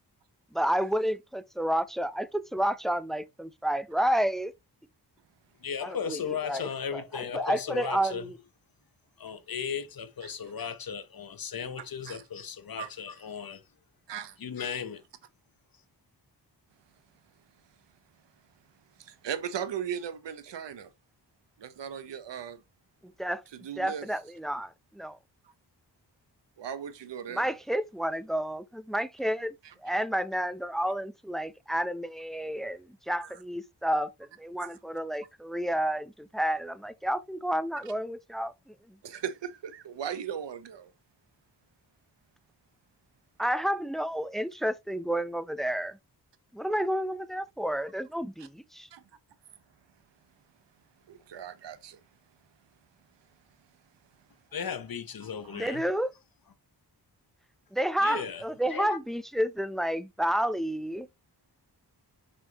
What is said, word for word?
But I wouldn't put sriracha. I put sriracha on like some fried rice. Yeah, I I don't put really eat sriracha rice, on but I everything. I put put I put it sriracha on. on eggs. I put sriracha on sandwiches. I put sriracha on you name it. And but how come you ain't never been to China? That's not on your uh Def, to do list. Definitely not. No. Why would you go there? My kids want to go because my kids and my man, they're all into like anime and Japanese stuff, and they want to go to like Korea and Japan. And I'm like, y'all can go. I'm not going with y'all. Mm-mm. Why you don't want to go? I have no interest in going over there. What am I going over there for? There's no beach. Okay, I got you. They have beaches over there. They do? They have Yeah. oh, they have beaches in like Bali.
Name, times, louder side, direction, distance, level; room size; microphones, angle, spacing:
voice 1, 0.5-4.5 5.8-6.6 6.9-8.4 23.2-23.4 23.8-25.2 27.3-29.5 29.8-34.1 34.4-38.5 43.4-46.0 46.5-48.9 55.5-56.1 57.7-61.1, equal, ahead, 0.5 m, -30 dB
voice 2, 5.6-8.3 9.2-13.6 14.4-15.0 54.5-55.8 58.0-58.4 58.7-59.0, left 7 dB, 55° left, 1.0 m, -36 dB
voice 3, 11.8-12.2 12.8-12.9 14.1-14.4 19.0-20.9 21.6-22.6 23.5-24.1 26.6-27.5 33.2-33.4 34.6-34.8 39.0-40.9 48.4-48.5 48.9-49.0 51.1-52.0 55.4-55.7, right 8 dB, 85° right, 1.0 m, -38 dB
6.2 x 5.6 x 2.9 m
cardioid pair, 80°, 42 cm